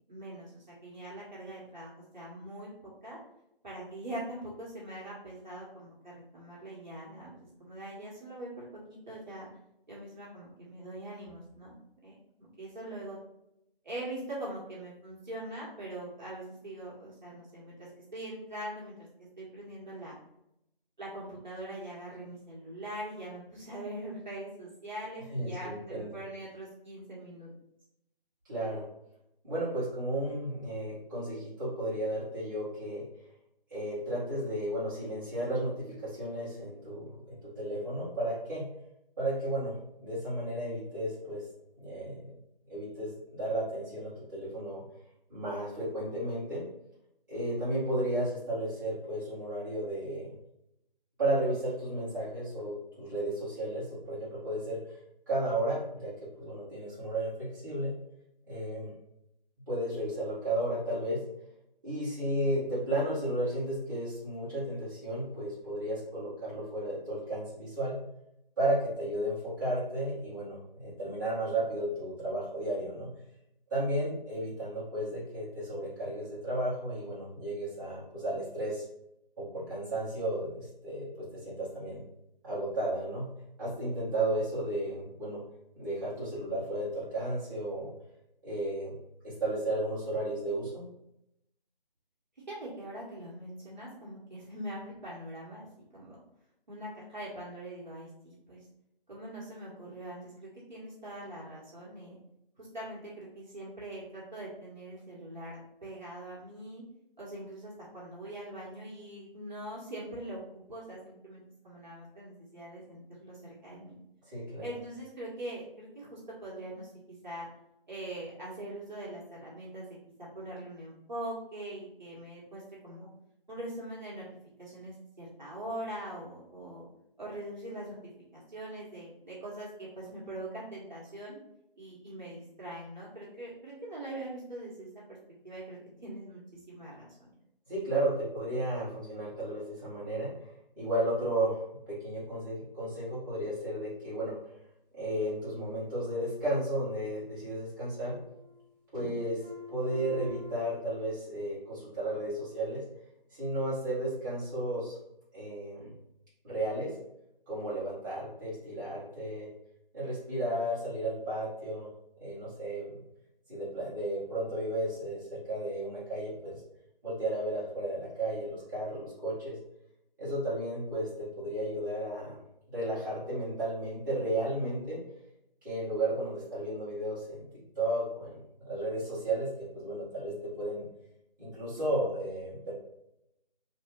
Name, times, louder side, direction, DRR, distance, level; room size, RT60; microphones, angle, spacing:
voice 1, 0.1-3.2 3.6-9.5 9.9-11.7 12.0-12.1 12.4-13.2 13.8-17.7 18.1-19.1 19.4-20.2 21.0-27.5 92.5-95.7 95.9-96.2 96.7-98.6 99.1-102.2 102.6-106.8 107.2-113.9 114.6-117.5 117.9-119.9 120.2-123.1 123.5-124.2 124.6-126.9 127.2-128.0 128.3-131.4 131.8-135.2 135.4-136.4 136.7-137.3, right 1 dB, 50° right, -6 dB, 1.4 m, -42 dB
voice 2, 25.3-26.1 28.4-28.8 29.4-33.0 33.7-38.6 39.2-39.7 40.0-41.4 41.8-42.3 42.7-44.8 45.3-46.6 47.3-50.3 51.2-55.0 55.3-56.1 56.4-57.9 58.5-58.9 59.7-61.2 61.8-68.0 68.6-73.1 73.7-78.8 79.4-82.0 82.4-83.3 83.6-85.4 85.8-87.9 88.4-88.9 89.2-90.8 114.3-114.7 137.7-140.3 140.8-144.3 144.9-148.2 148.9-149.4 149.7-152.8 153.3-155.0 155.3-155.9 156.4-156.9 157.5-159.5 159.9-161.9 162.2-163.0 163.5-166.6 167.0-169.6 170.2-171.1 171.4-172.4 172.7-175.0 175.6-177.5 177.7-179.5 179.7-180.8 181.4-182.7, right 1 dB, 20° right, -12 dB, 1.4 m, -33 dB
sound 1, 147.2-147.4 147.7-148.7 148.9-150.6, left 2 dB, 5° left, 0.7 m, -45 dB
3.3 x 2.9 x 2.9 m, 0.82 s
figure-of-eight pair, 165°, 29 cm